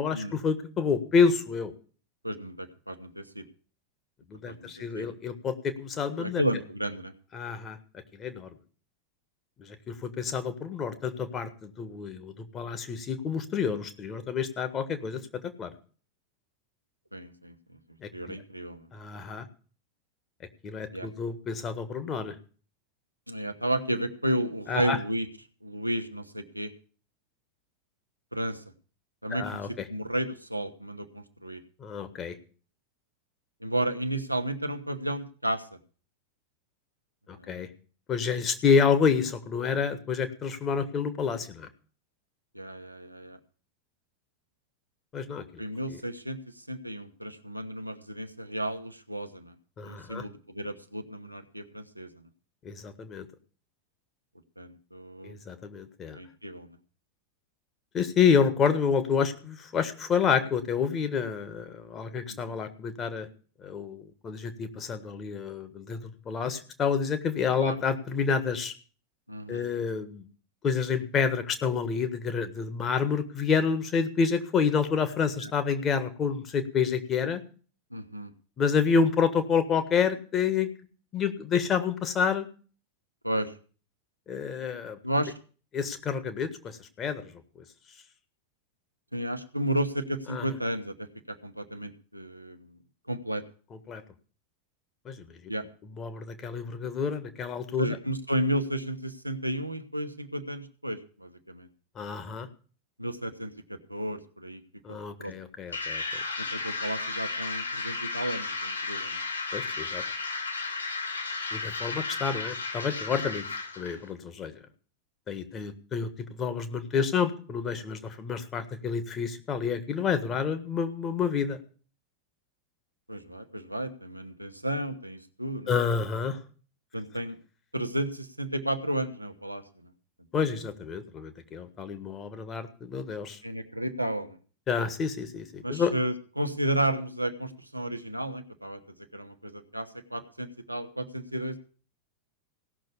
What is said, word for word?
Eu acho que não foi o que acabou, penso eu. Pois, não é capaz de não ter sido. Não deve ter sido ele ele pode ter começado, mas não Aquilo é deve ter muito grande, né? aham, aquilo é enorme. Mas aquilo foi pensado ao pormenor, tanto a parte do, eh, do palácio em si, como o exterior. O exterior também está qualquer coisa de espetacular. Sim, sim, sim, sim. O exterior é Aquilo incrível, mano. aham, aquilo é Yeah. tudo pensado ao pormenor. Yeah, estava aqui a ver que foi o, o rei Aham. Luís, o Luís não sei quê, França, também Ah, ok. conhecido como o Rei do Sol, que mandou construir. Ah, ok. Embora inicialmente era um pavilhão de caça. Ok. Pois já existia algo aí, só que não era depois é que transformaram aquilo no palácio, não é? Yeah, yeah, yeah, yeah. Pois não, aquilo Foi em foi. mil seiscentos e sessenta e um, transformando numa residência real luxuosa, não é? Um Aham, símbolo de poder absoluto na monarquia francesa, não é? exatamente. Portanto, Exatamente, é. foi incrível, não é? Sim, sim, eu recordo-me, eu eu acho que acho que foi lá que eu até ouvi, né, alguém que estava lá a comentar, eh, o quando a gente ia passando ali, eh, dentro do palácio, que estava a dizer que havia lá há determinadas, Hum. eh, coisas em pedra que estão ali, de gra de mármore, que vieram não sei de que país é que foi, e na altura a França É. estava em guerra com não sei que país é que era, Uhum. mas havia um protocolo qualquer que que tinham que deixavam passar, Pois, eh, eu acho, esses carregamentos com essas pedras ou com esses sim, acho que demorou cerca de aham, cinquenta anos até ficar completamente eh, completo. completo. Pois imagino, Yeah. uma obra daquela envergadura, naquela Ou altura. seja, começou em mil seiscentos e sessenta e um e foi cinquenta anos depois, basicamente. Aham. mil setecentos e catorze, por aí, que ficou Ah, ok, pronto. ok, ok, ok. Portanto, aquele palácio já tem trezentos e tal anos, o que é incrível, né? Pois, exato. E da forma que está, não é? Está bem que agora também, também pronto, ou seja, tem, tem, tem o tipo de obras de manutenção, porque não deixa, mas, de- mas de facto aquele edifício está ali, aquilo vai durar uma, uma, uma vida. Pois vai, pois vai, tem manutenção, tem isso tudo, né? Aham. Portanto, tem trezentos e sessenta e quatro anos, né? O palácio, né? Portanto, Pois, exatamente, realmente aquilo está ali uma obra de arte, meu Deus. é inacreditável, né? Ah, sim, sim, sim, sim. Mas Mas, ó, se considerarmos a construção original, né? Que eu estava a dizer que era uma coisa de caça, é quatrocentos e tal, quatrocentos e dois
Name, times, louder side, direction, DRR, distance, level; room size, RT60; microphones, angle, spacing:
voice 1, 0.0-1.7 4.3-6.4 7.3-7.8 8.1-8.5 9.6-15.7 18.0-18.4 18.9-19.5 20.6-22.3 24.7-25.0 29.3-29.7 31.8-32.4 37.3-37.7 38.1-41.7 45.1-45.6 49.8-50.2 52.6-53.3 55.2-56.2 57.9-63.3 63.6-68.7 69.5-70.3 70.6-77.4 78.6-80.7 81.1-82.5 84.3-85.0 85.7-87.3 90.3-90.4 93.9-94.0 95.0-95.3 96.0-98.0 102.0-102.5 104.8-106.2 109.5-110.0 111.5-113.5 113.8-114.6 115.3-121.6 125.7-126.4 130.3-133.4 134.7-135.9, left 6 dB, 30° left, 9 dB, 1.5 m, -28 dB
voice 2, 2.2-3.5 4.5-5.1 6.2-7.1 17.1-17.5 18.1-18.9 20.9-21.1 23.3-25.3 25.6-26.7 28.3-28.6 29.2-31.6 33.6-35.8 37.3-37.6 42.5-43.4 45.6-49.5 49.8-52.1 54.6-55.3 56.1-56.7 62.3-62.6 67.6-67.8 69.3-69.7 75.4-75.5 77.9-78.3 83.2-83.5 85.0-85.4 89.1-92.8 93.1-93.4 95.5-95.6 97.8-101.7 103.0-104.6 104.9-105.3 106.4-109.2 123.1-125.7 126.9-127.4 127.7-129.9 130.4-130.5 133.4-134.4 135.6-138.8 139.1-141.6, right 1 dB, 90° right, 8 dB, 1.0 m, -33 dB
sound 1, 105.7-114.0, left 3 dB, 80° left, 1.6 m, -34 dB
16.5 x 6.4 x 6.9 m, 0.41 s
figure-of-eight pair, 90°, 0 cm